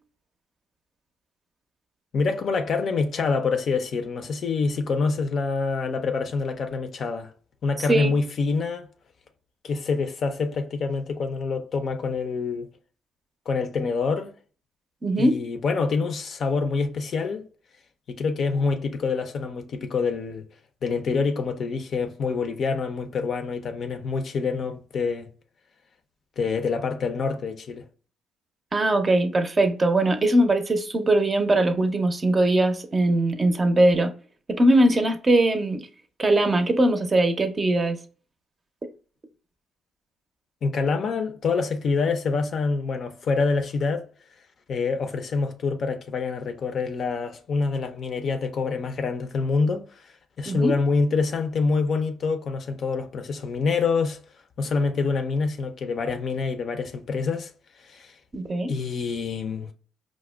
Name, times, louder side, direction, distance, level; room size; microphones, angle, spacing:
voice 1, 2.1-7.3 7.6-8.9 9.6-12.7 13.5-14.3 15.2-17.4 18.1-20.5 20.8-25.3 26.4-27.9 40.6-44.1 44.7-50.0 50.4-54.2 54.6-57.5 57.8-58.1 58.7-59.7, left 4 dB, 55° left, 0.4 m, -26 dB
voice 2, 15.0-15.4 28.7-34.1 34.5-35.8 36.2-38.0 50.5-50.7 58.3-58.7, right 1 dB, 35° right, 0.5 m, -21 dB
4.9 x 2.1 x 2.2 m
hypercardioid pair, 55°, 0 cm